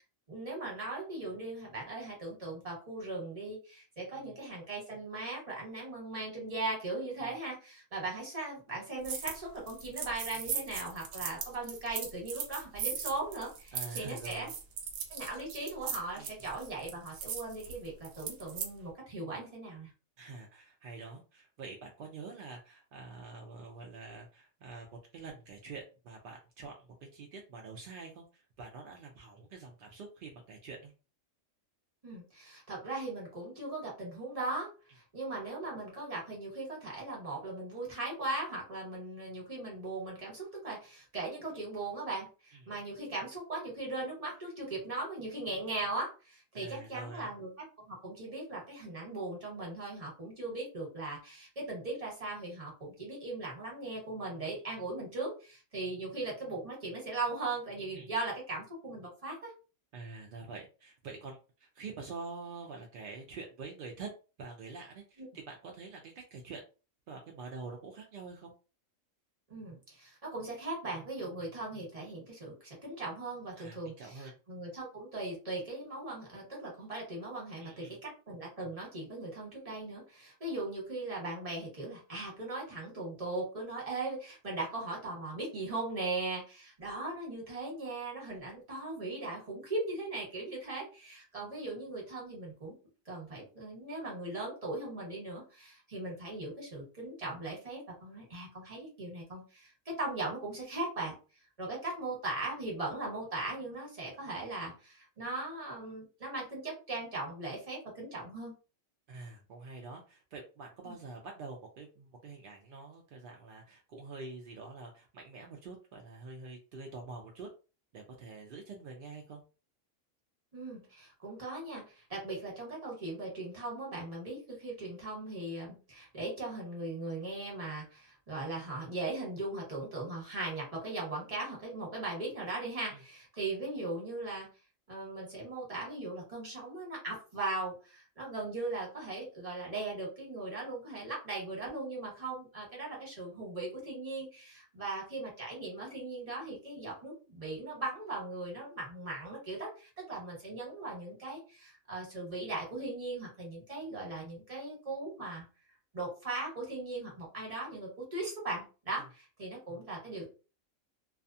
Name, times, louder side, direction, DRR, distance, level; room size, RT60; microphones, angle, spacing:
voice 1, 0.3-14.5 15.1-19.9 32.0-47.5 47.9-59.5 65.2-65.3 69.5-92.7 93.1-101.1 101.6-108.5 110.8-111.0 120.5-134.5 134.9-155.4 155.9-160.2, right 2 dB, 30° right, -2 dB, 1.1 m, -39 dB
sound 1, 9.0-9.4 9.7-18.7, right 7 dB, 80° right, 1.0 m, -38 dB
voice 2, 13.7-14.5 16.2-16.3 20.2-26.7 27.1-30.9 42.5-42.6 46.6-47.3 57.9-58.1 59.9-64.1 64.4-66.6 67.1-68.5 73.6-74.3 77.6-78.0 109.1-117.5 117.9-119.4 132.9-133.0, right 4 dB, 65° right, 1 dB, 0.5 m, -46 dB
2.4 x 2.3 x 2.6 m, 0.34 s
omnidirectional pair, 1.4 m